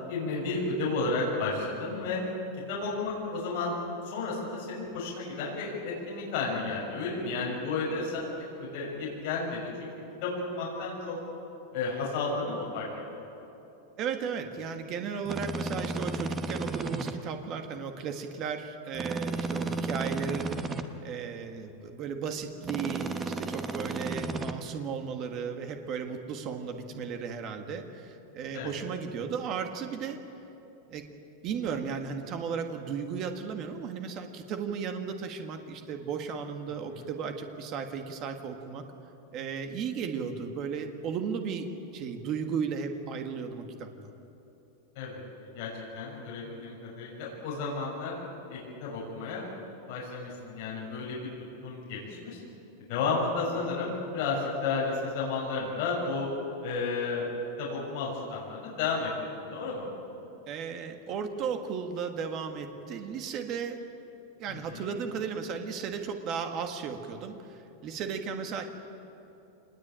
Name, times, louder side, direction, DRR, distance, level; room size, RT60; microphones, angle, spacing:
voice 1, 0.1-2.2 2.7-3.8 4.0-8.3 8.6-9.9 10.2-11.2 11.7-12.9 19.6-19.8 28.5-28.7 36.9-37.1 44.9-48.1 48.5-49.5 49.9-51.2 51.6-52.4 52.9-56.3 56.6-57.3 57.6-59.1 59.4-59.9 64.5-64.9, left 4 dB, 40° left, -5 dB, 6.0 m, -32 dB
voice 2, 14.0-20.5 21.0-30.2 30.9-31.0 31.4-38.8 39.3-41.7 41.9-43.9 60.5-63.8 64.4-68.6, right 6 dB, 30° right, 6 dB, 1.6 m, -35 dB
sound 1, 15.3-17.1 18.9-20.8 22.6-24.5, right 3 dB, 15° right, 1.0 m, -33 dB
26.5 x 20.5 x 8.9 m, 3.0 s
supercardioid pair, 175°, 0 cm